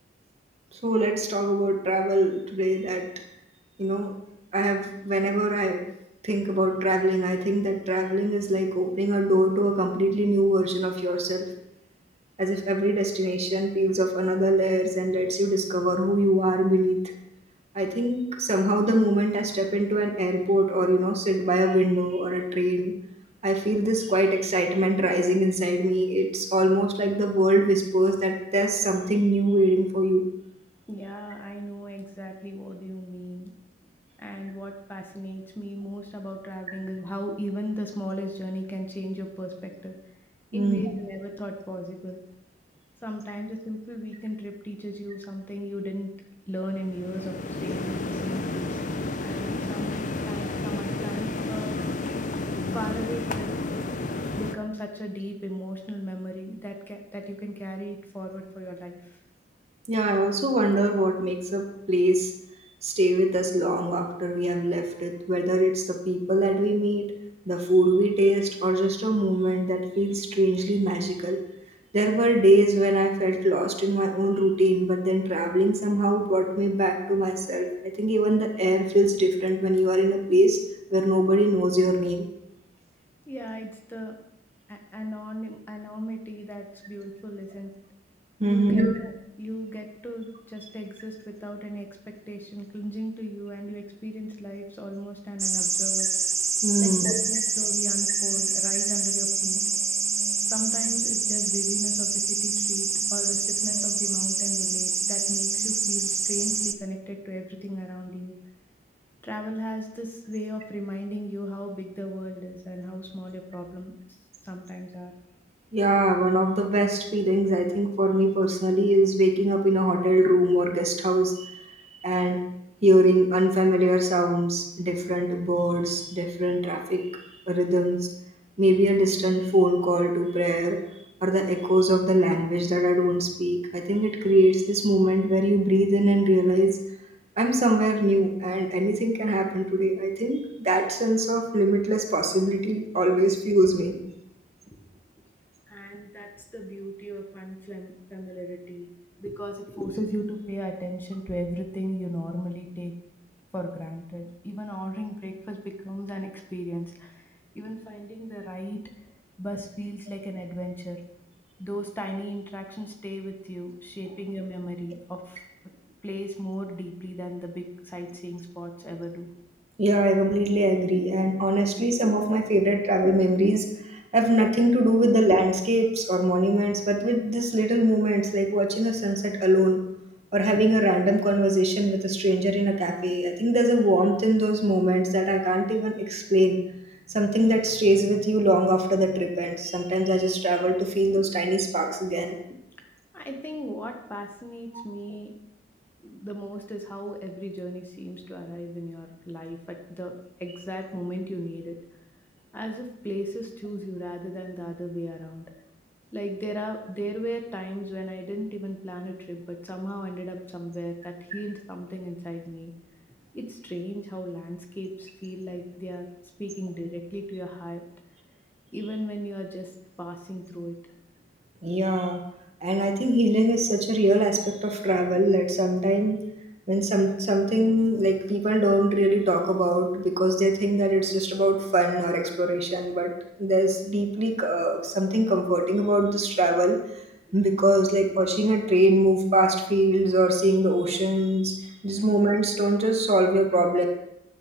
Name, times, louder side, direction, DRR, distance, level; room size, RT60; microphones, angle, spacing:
voice 1, 0.8-3.0 3.8-4.1 4.5-5.8 6.2-11.5 12.4-17.0 17.7-22.9 23.4-30.2 40.5-40.8 59.9-62.3 62.8-67.1 67.5-71.4 71.9-80.6 80.9-82.3 88.4-88.9 96.6-97.1 115.7-121.7 122.0-122.4 122.8-127.2 127.5-128.1 128.6-130.8 131.2-136.7 137.4-144.0 169.8-179.8 180.3-186.6 187.1-192.4 194.7-194.8 221.6-222.2 222.6-226.2 226.7-233.1 233.4-237.0 237.3-241.6 241.8-243.9, right 1 dB, 40° right, 4 dB, 1.8 m, -23 dB
voice 2, 30.9-33.5 34.2-39.9 40.5-42.2 43.0-46.1 46.5-48.8 49.2-51.7 52.7-53.5 54.4-59.2 83.3-84.1 84.7-87.7 88.4-89.1 89.4-96.1 96.8-99.6 100.4-108.3 109.2-113.9 114.4-115.1 145.7-148.9 149.2-152.9 153.5-158.8 159.4-161.0 161.6-165.4 166.0-169.3 171.8-171.9 175.0-175.1 193.1-195.3 196.0-200.1 200.4-201.8 202.5-205.4 206.1-212.7 213.3-216.1 216.4-217.8 218.7-219.7 220.0-220.8, equal, 10° left, 3 dB, 1.4 m, -36 dB
sound 1, 46.7-54.6, left 2 dB, 45° left, 0.8 m, -31 dB
sound 2, 95.4-106.7, right 5 dB, 15° right, 0.5 m, -26 dB
sound 3, 96.7-106.0, equal, 65° left, 6.1 m, -43 dB
13.5 x 10.5 x 4.7 m, 0.78 s
head